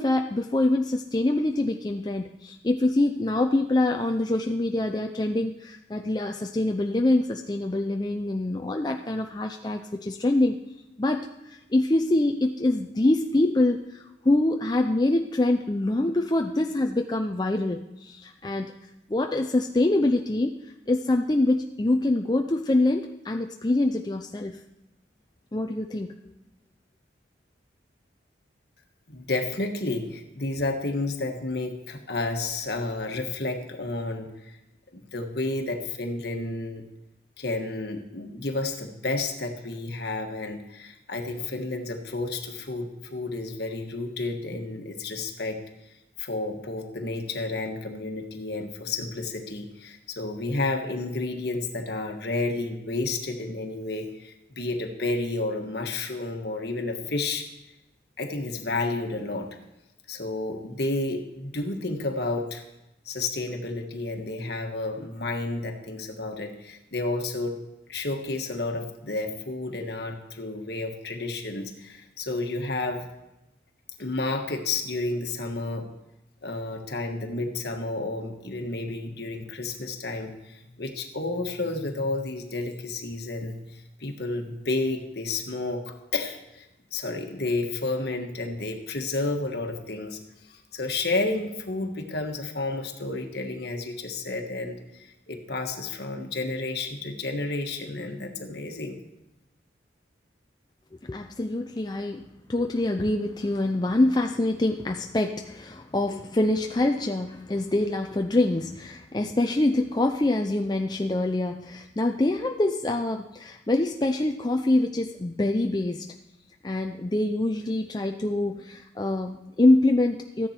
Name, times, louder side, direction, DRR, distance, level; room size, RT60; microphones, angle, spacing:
voice 1, 0.0-10.6 11.0-18.7 19.1-20.6 20.9-24.6 25.5-26.1 101.0-116.1 116.6-120.5, left 2 dB, 20° left, 4 dB, 0.4 m, -25 dB
voice 2, 29.1-34.6 34.9-36.9 37.4-45.9 46.2-57.5 58.2-59.5 60.1-62.6 63.0-67.5 67.9-73.1 74.0-75.9 76.4-99.0, left 2 dB, 55° left, 4 dB, 1.5 m, -31 dB
14.0 x 10.0 x 4.4 m, 0.92 s
head